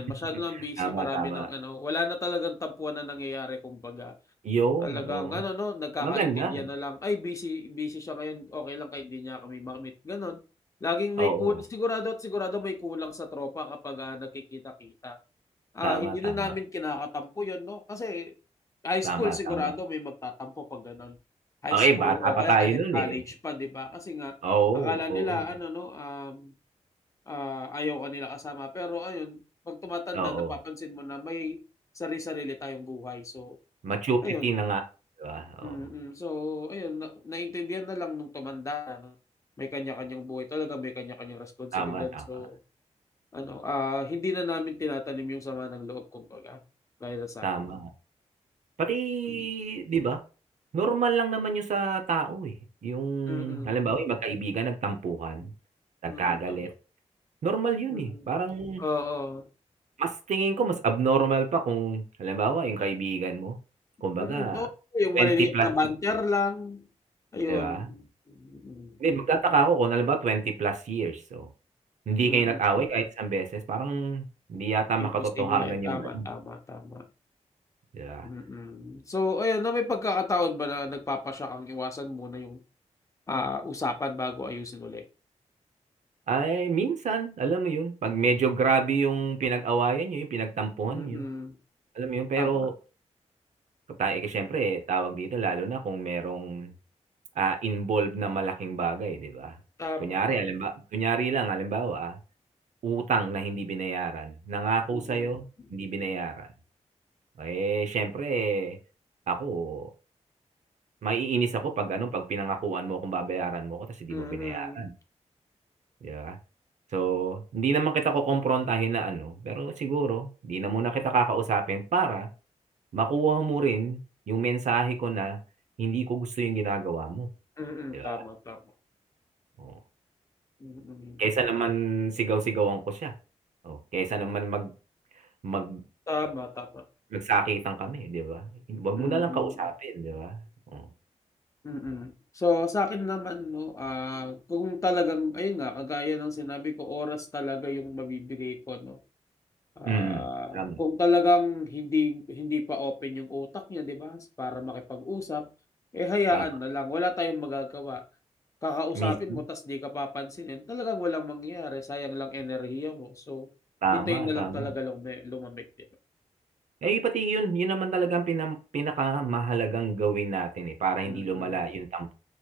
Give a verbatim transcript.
Masyado ng busy, Tama, marami ng tama. ano, wala na talagang tampuhan na nangyayari kumbaga. 'Yun, Talagang oo. ano 'no, nagkakalinya Maganda. na lang, "Ay busy busy siya ngayon, okey lang kahit 'di niya kami ma-meet." Gano'n. Laging may kul Oo. sigurado at sigurado may kulang sa tropa kapag, ah, nagkikita-kita. Ah, Tama, hindi na tama. namin kinakatampo 'yun 'no, kasi high school Tama, tama. sigurado may magtatampo 'pag gano'n. High Okey, school bata o pa kaya tayo kahit nun, eh. college pa 'di ba, kasi nga Oo, akala nila oo. ano 'no, um, ah, ayaw ka nila kasama, pero ayun 'pag tumatanda Oo. napapansin mo na may sari-sarili tayong buhay. So, Maturity ayun. na nga, 'di ba? Oo. Mm, so ayun na naintindihan na lang nung tumanda na, may kanya-kanyang buhay talaga, may kanya-kanyang Tama, responsibilidad. tama. So ano, ah, hindi na namin tinatanim yung sama ng loob kumbaga, dahil sa ano. Tama. Pati Hmm. 'di ba, normal lang naman 'yun sa tao, eh, yung Mm. halimbawa yung magkaibigan nagtampuhan, Mm. nagkagalit, normal 'yun, eh, Mm. parang Oo. mas tingin ko mas abnormal pa kung halimbawa yung kaibigan mo, Mm, kumbaga oo, yung twenty maliliit na plus banter lang, 'di ayun. ba? Mm. Hindi, magtataka ako kung halimbawa twenty plus years, so hindi kayo Mm. nag-away kahit isang beses, parang hindi yata Imposible, makatotohanan yung tama, ano. tama, tama. 'Di ba? Mm. So ayun 'no, may pagkakataon ba na nagpapasya kang iwasan muna yung, ah, usapan bago ayusin uli? Ay, minsan, alam mo 'yun, 'pag medyo grabe yung pinag-awayan niyo, yung pinagtampuhan niyo, Mm. alam mo 'yun, pero Tama. tayo kasi siyempre tawag dito lalo na kung merong, ah, involved na malaking bagay, 'di ba? Tama, Kunyari tama. halimba kunyari lang halimbawa, ah, utang na hindi binayaran, nangako Mm. sa'yo, hindi binayaran. Eh, siyempre ako maiinis ako 'pag ano, 'pag pinangakuan mo akong babayaran mo ako ta's hindi mo Mm. binayaran. 'Di ba? So, hindi naman kita kokomprontahin na ano, pero siguro 'di na muna kita kakausapin para makuha mo rin yung mensahe ko na hindi ko gusto yung ginagawa mo, Mm, 'di ba? tama, tama. Oo. Mm. Kaysa naman sigaw-sigawan ko siya, oh, kaysa naman mag mag Tama, tama. magsakitan kami, 'di ba? 'Wag mo nalang Mm. kausapin, 'di ba? Oh. Mm. So, sa'kin naman 'no, ah, kung talagang ayun nga, kagaya ng sinabi ko, oras talaga yung mabibigay ko 'no. Mm, Ah, tama. kung talagang hindi hindi pa open yung utak niya 'di ba, para makipag-usap, eh, hayaan Tama. na lang, wala tayong magagawa. Kakausapin Mismo. mo ta's 'di ka papansinin, talagang walang mangyayari, sayang lang enerhiya mo. So, hintayin Tama, na lang tama. talaga lume lumamig 'di ba? Eh, pati 'yun, 'yun naman talaga ang pinam pinakamahalagang gawin natin, eh, para hindi lumala Mm. yung tam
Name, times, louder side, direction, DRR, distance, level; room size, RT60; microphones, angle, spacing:
voice 1, 0.0-4.1 4.8-10.4 10.8-15.2 15.7-18.3 18.8-21.2 21.6-24.4 24.7-26.5 27.3-29.4 29.7-31.6 31.9-33.6 34.2-34.5 35.6-39.1 39.6-42.6 43.3-46.6 47.0-47.6 49.3-49.5 53.3-53.8 55.4-55.5 56.1-56.7 57.9-58.3 58.8-59.5 64.2-64.7 64.9-66.9 67.3-69.0 72.2-72.6 75.0-77.0 78.2-82.6 83.3-85.0 90.9-91.6 92.4-92.7 99.8-100.4 104.9-105.4 114.1-114.9 127.6-128.6 130.6-131.2 136.1-136.8 139.0-139.6 141.6-149.0 149.8-155.5 155.9-158.0 158.6-163.5 163.9-165.6 171.0-171.6, left 3 dB, 25° left, 5 dB, 0.5 m, -32 dB
voice 2, 0.5-1.5 4.4-5.4 6.0-6.7 11.2-11.6 15.8-16.5 19.0-19.7 21.7-23.2 24.4-25.4 30.1-30.6 33.8-34.8 35.2-35.7 41.7-42.3 47.4-47.9 48.8-50.2 50.7-52.5 52.8-55.5 56.0-56.7 57.4-58.8 60.0-63.6 64.0-64.7 65.1-65.7 67.5-67.9 69.0-71.5 72.1-76.3 77.9-78.3 86.3-91.2 91.9-92.7 94.0-96.7 97.4-99.5 100.0-102.2 102.8-105.4 105.7-106.5 107.4-108.8 109.3-109.9 111.0-114.9 116.0-116.4 116.9-122.3 122.9-124.0 124.3-125.4 125.8-127.3 127.9-128.2 129.6-129.7 131.2-133.1 133.6-134.7 135.4-135.8 137.1-140.4 140.7-140.9 149.8-150.2 150.5-150.8 156.3-156.4 159.0-159.4 163.8-164.7 166.8-172.1, right 5 dB, 80° right, 6 dB, 0.7 m, -28 dB
4.4 x 3.1 x 2.3 m, 0.33 s
wide cardioid pair, 175°, 12 cm